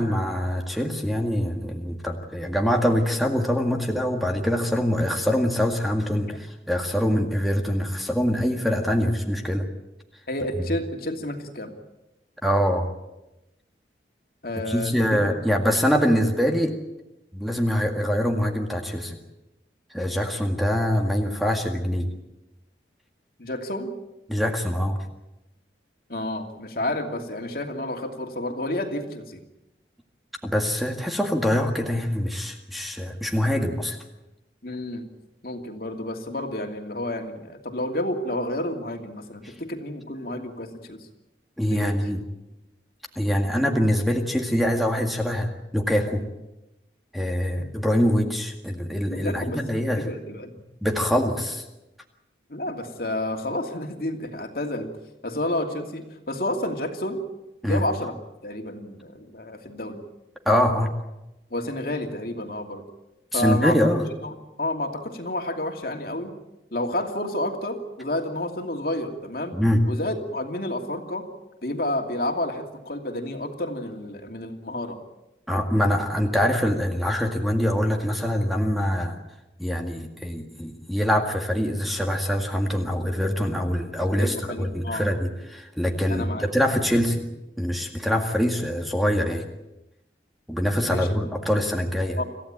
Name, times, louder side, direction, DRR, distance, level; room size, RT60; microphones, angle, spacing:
voice 1, 0.0-9.7 12.4-12.9 14.7-16.8 17.3-19.2 19.9-22.1 24.3-25.0 30.4-34.0 41.6-42.2 43.2-46.2 47.1-50.1 50.8-51.6 57.6-57.8 60.5-60.9 63.3-64.0 69.5-69.8 75.5-79.2 79.6-87.2 87.6-89.4 90.5-92.2, equal, ahead, 3 dB, 1.9 m, -24 dB
voice 2, 10.3-11.7 14.4-15.6 23.4-23.9 26.1-29.4 34.6-35.0 35.4-41.0 41.7-41.9 47.5-47.7 49.1-50.5 52.5-54.9 55.2-57.2 57.6-58.1 58.4-60.0 61.5-62.8 63.3-63.8 64.2-66.3 66.7-69.5 69.9-71.2 71.6-75.0 84.2-85.0 86.1-86.5 90.9-91.1 92.2-92.3, left 1 dB, 55° left, 4 dB, 2.7 m, -30 dB
26.5 x 15.5 x 9.0 m, 0.97 s
head